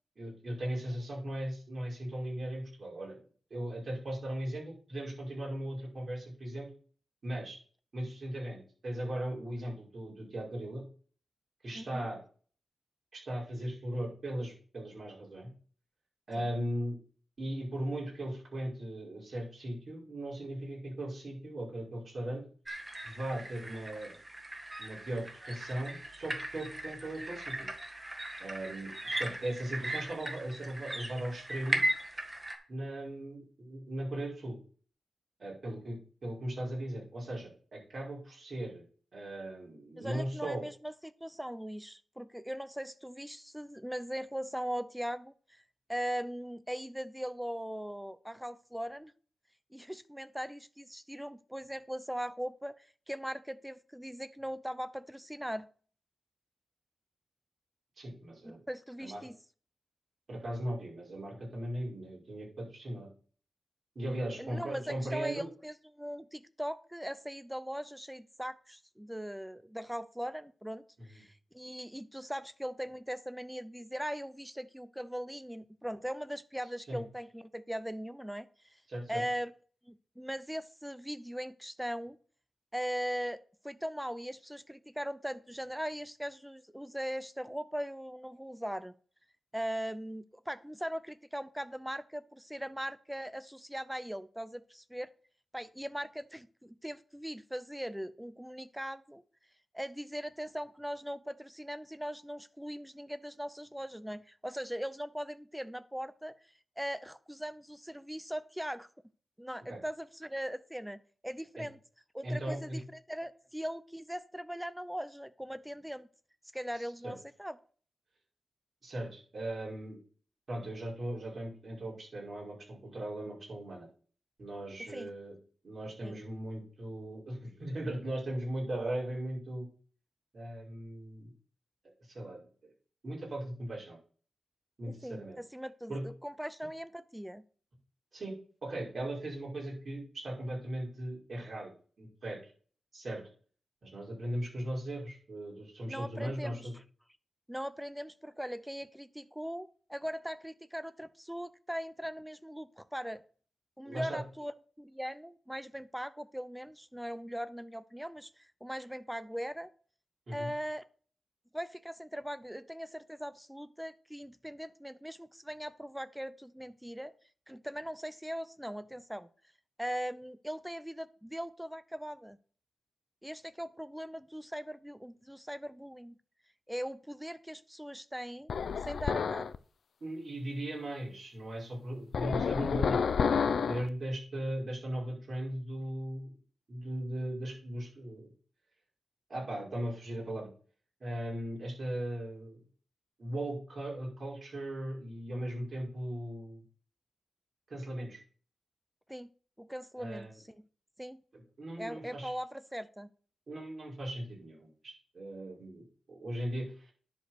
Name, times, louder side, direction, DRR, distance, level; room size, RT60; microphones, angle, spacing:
voice 1, 0.2-3.2 3.5-6.7 7.2-7.6 7.9-10.8 11.6-12.2 13.1-15.5 16.3-16.9 17.4-22.4 23.0-24.2 24.8-27.7 28.4-28.9 29.2-31.8 32.7-34.6 35.4-38.8 39.1-40.6 58.0-58.6 59.0-59.2 60.3-63.1 64.0-65.5 71.0-71.2 76.9-77.0 78.9-79.2 109.7-109.8 111.6-111.7 112.2-112.8 117.0-117.1 118.8-120.0 120.5-123.9 124.4-125.3 125.6-129.7 130.3-131.3 132.1-132.4 133.0-134.0 134.8-135.4 135.9-136.0 138.1-138.3 138.6-141.7 142.0-142.5 142.9-143.2 143.8-146.7 153.8-154.2 160.3-160.5 180.0-186.3 186.7-188.3 189.3-190.5 191.0-192.6 193.2-196.6 197.7-198.2 200.0-200.4 201.3-202.3 203.5-206.9, right 1 dB, 50° right, -4 dB, 5.7 m, -38 dB
voice 2, 11.7-12.1 16.4-16.5 40.0-45.6 45.9-49.1 49.7-55.7 58.4-59.4 64.4-78.8 79.1-79.5 79.9-82.2 82.7-88.9 89.5-95.1 95.5-99.2 99.7-108.9 109.4-111.8 112.1-116.1 116.5-117.6 124.9-125.1 126.0-126.2 134.9-137.4 145.9-146.7 147.5-153.2 153.8-159.7 160.3-160.8 161.5-167.1 167.5-169.3 169.8-172.4 173.2-176.2 176.7-178.5 178.8-179.5 199.1-199.3 199.6-200.7 201.0-201.2 201.8-203.1, equal, 5° right, 15 dB, 0.6 m, -40 dB
sound 1, 22.7-32.6, right 1 dB, 20° right, 1.6 m, -38 dB
sound 2, 178.5-179.6 182.1-183.9, left 6 dB, 75° left, 0.5 m, -29 dB
10.5 x 5.2 x 6.1 m, 0.43 s
wide cardioid pair, 125°, 0 cm